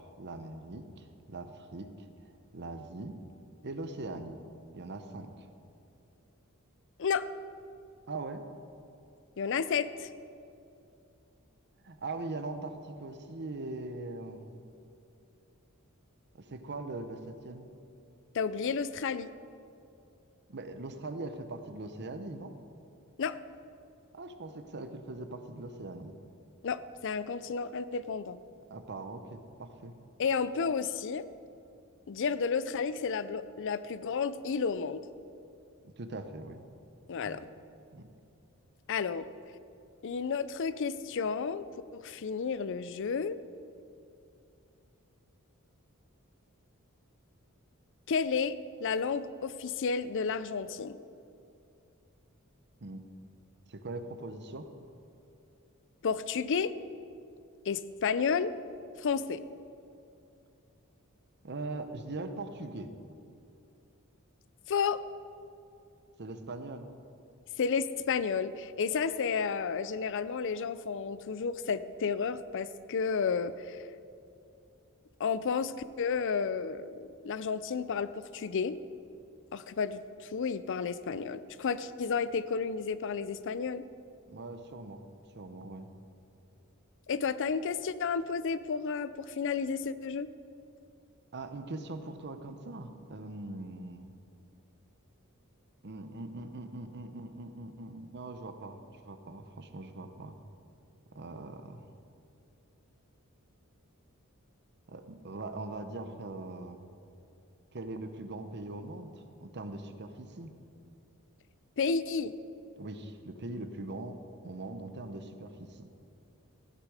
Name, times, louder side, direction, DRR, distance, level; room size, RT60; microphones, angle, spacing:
voice 1, 0.0-1.9 2.5-3.2 3.6-4.4 4.7-5.5 8.1-8.4 11.8-14.6 16.4-17.7 20.5-22.5 24.1-26.2 28.7-29.9 35.8-36.6 37.3-37.4 37.9-38.1 52.8-53.0 53.7-54.7 61.4-62.9 66.2-66.9 84.3-85.0 85.3-85.9 91.3-94.1 95.8-100.3 101.1-101.8 104.9-106.9 107.7-110.6 112.8-114.2 114.4-115.9, right 2 dB, 50° right, 9 dB, 0.8 m, -41 dB
voice 2, 9.4-10.1 18.3-19.3 23.2-23.4 26.6-28.4 30.2-31.3 32.1-35.0 37.1-37.5 38.9-39.3 40.0-41.6 41.9-43.4 48.1-51.0 56.0-56.7 57.7-58.5 59.0-59.4 64.7-65.0 67.6-73.8 75.2-78.8 79.5-83.8 87.1-90.3 111.8-112.3, left 5 dB, 60° left, 15 dB, 0.5 m, -32 dB
15.0 x 10.0 x 4.9 m, 2.6 s
head